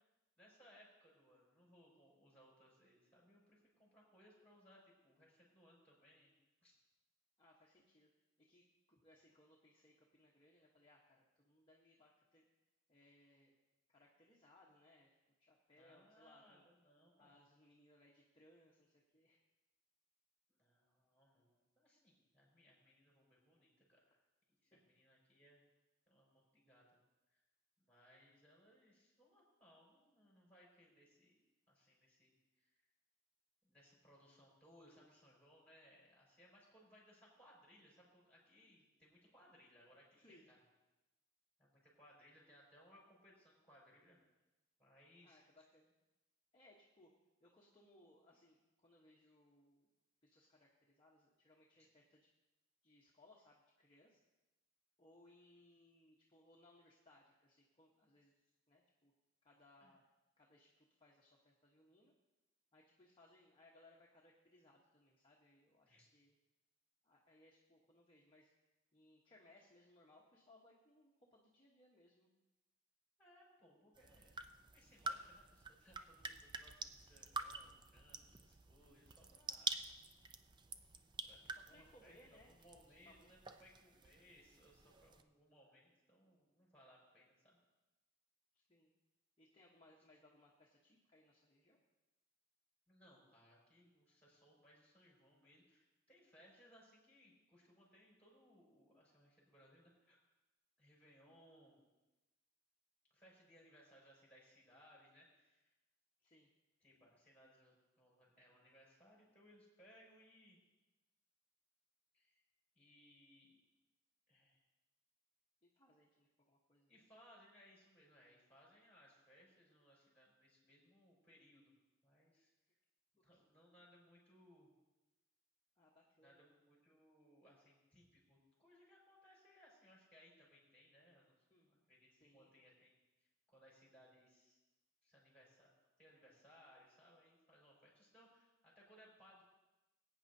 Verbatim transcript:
Nessa época do ano, não vou com- usar outras vezes, sabe? Eu prefiro comprar coisas pra usar, tipo, o restante do ano também. Ah, faz sentido. E que, assim, quando eu pensei em Campina Grande, né, eu falei, ah, cara, todo mundo deve ir lá cate- é, caracterizado, né? Com chapéu, sei lá, com Nada, não, mano. as meninas vai de trança, não sei o quê. Não, não. Assim, as, mi- as meninas vão bem bonitas, cara. Isso, as meninas aqui é, é um monte de gata. Mas elas vão normal, não, não, não vai que nesse, assim, nesse, nessa produção toda, sabe, São João, né? Assim é mais quando vai dançar quadrilha, sabe? Quando- Aqui tem muita quadrilha, agora aqui tem, Sim. cara. É muita quadrilha, tem até uma competição de quadrilha. Ah, Mas, que bacana. É, tipo, eu costumo, assim, quando eu vejo pessoas caracterizadas, geralmente é em festa de, de escola, sabe, de criança, ou em, tipo, ou na universidade, assim, co- às vezes, né, tipo, cada, cada instituto faz a sua festa junina, aí, tipo, eles fazem, aí a galera vai caracterizado também, sabe, aí eu acho que, a- aí é, tipo, quando eu vejo, mas em quermesse mesmo, normal, o pessoal vai com roupa do dia a dia mesmo. é, pô, porque também sem lógica, né? A pessoa tá fazendo esse troço de São João, canto, essas coisas, só pra, pra, Só pra pra ir uma festa, comer, pra né, algum tipo, momento, né? famoso. Só pra ir comer, só, só pra algum momento, então não vale a pena, sabe? Sim. E tem alguma, mais alguma festa típica aí na sua região? Não, cara, aqui o- é só mais o São João mesmo. Tem festas assim que costumam ter em todo o, assim, o resto do Brasil, né? Réveillon, festa de aniversários assim das cidades, né? Sim. Tipo, as cidades vão- é um aniversário, então eles pegam e, e, E fazem, tipo, alguma coisa, e né? fazem, né? Isso mesmo, é. E fazem as festas no- assim, na- nesse mesmo período. Mas não, não nada muito. Ah, bacana. Nada muito, assim, típico. Coisa que acontece, assim, eu acho que aí também tem, né? Eu não Hum. acredito que quando Sim. tem, assim, quando as cidades se aniversário, tem aniversário, sabe? Aí faz uma festa. Senão, até quando é padre.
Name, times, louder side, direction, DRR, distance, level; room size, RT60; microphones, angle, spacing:
voice 1, 0.4-6.3 6.6-6.7 15.7-17.3 20.5-24.2 24.6-25.6 26.1-26.9 27.3-27.4 27.8-31.3 31.7-32.7 33.6-40.6 41.6-44.2 44.8-45.4 51.7-51.9 59.8-59.9 65.8-66.1 73.2-74.4 74.7-79.7 81.2-82.2 82.5-87.6 92.9-100.2 100.8-101.8 103.1-105.7 106.8-110.6 112.1-112.4 112.7-113.6 114.3-114.6 116.9-121.7 122.0-122.5 123.2-124.7 126.2-131.4 131.7-132.9 133.2-134.6 135.0-135.7 136.0-139.4, equal, 5° left, -4 dB, 4.8 m, -67 dB
voice 2, 7.4-8.1 8.4-12.4 12.9-13.5 13.9-15.1 15.4-16.7 17.2-19.4 24.7-24.8 40.1-40.5 45.2-45.9 46.5-47.1 47.4-49.9 50.2-52.3 52.8-54.2 55.0-59.1 59.4-60.0 60.4-62.1 62.7-66.3 67.0-68.5 68.9-72.3 81.5-83.4 88.5-88.9 89.4-91.8 106.2-106.5 115.6-117.1 123.3-123.4 125.8-126.5 131.5-131.8 132.1-132.5, left 1 dB, 25° left, -3 dB, 1.1 m, -68 dB
sound 1, 74.0-85.2, right 4 dB, 20° right, 0.4 m, -48 dB
20.5 x 9.1 x 2.8 m, 1.0 s
head